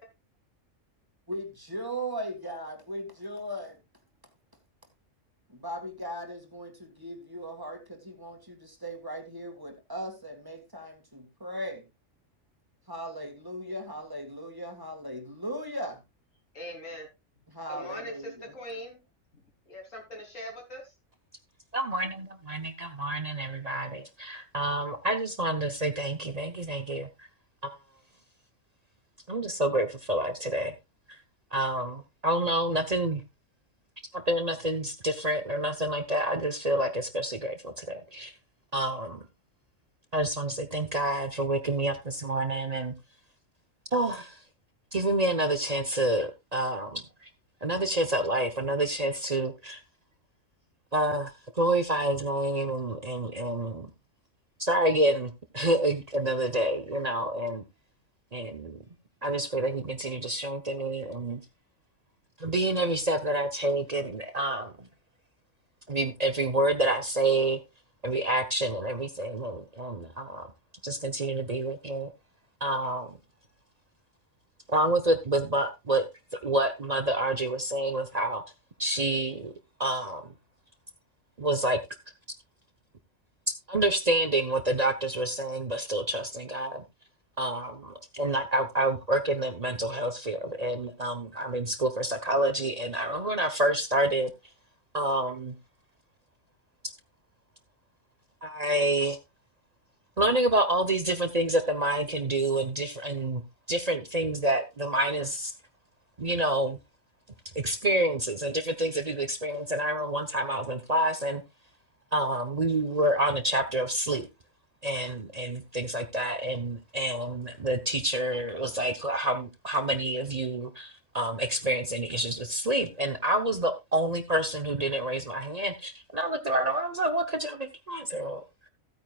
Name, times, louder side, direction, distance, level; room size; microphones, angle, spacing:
voice 1, 1.3-3.8 5.5-11.8 12.9-16.0 17.5-18.5, equal, 15° right, 1.8 m, -38 dB
voice 2, 16.5-17.1 17.7-19.0 19.3-20.9, equal, 90° left, 3.9 m, -41 dB
voice 3, 21.7-27.1 27.6-27.7 29.3-30.7 31.1-31.2 31.5-33.2 34.1-38.3 38.7-39.2 40.1-42.9 43.9-44.4 44.9-47.3 47.6-49.8 50.9-53.9 54.6-57.6 58.3-58.8 59.2-61.4 62.4-64.9 65.9-67.6 68.0-70.5 70.8-72.1 72.6-73.1 74.7-76.1 76.4-78.4 78.8-79.5 79.8-80.3 81.4-81.8 83.7-86.8 87.4-94.3 94.9-95.6 98.4-99.2 100.2-103.4 103.7-105.5 106.2-106.8 107.5-111.4 112.1-114.3 114.8-128.4, right 1 dB, 35° right, 0.9 m, -28 dB
15.0 x 9.1 x 2.3 m
omnidirectional pair, 1.3 m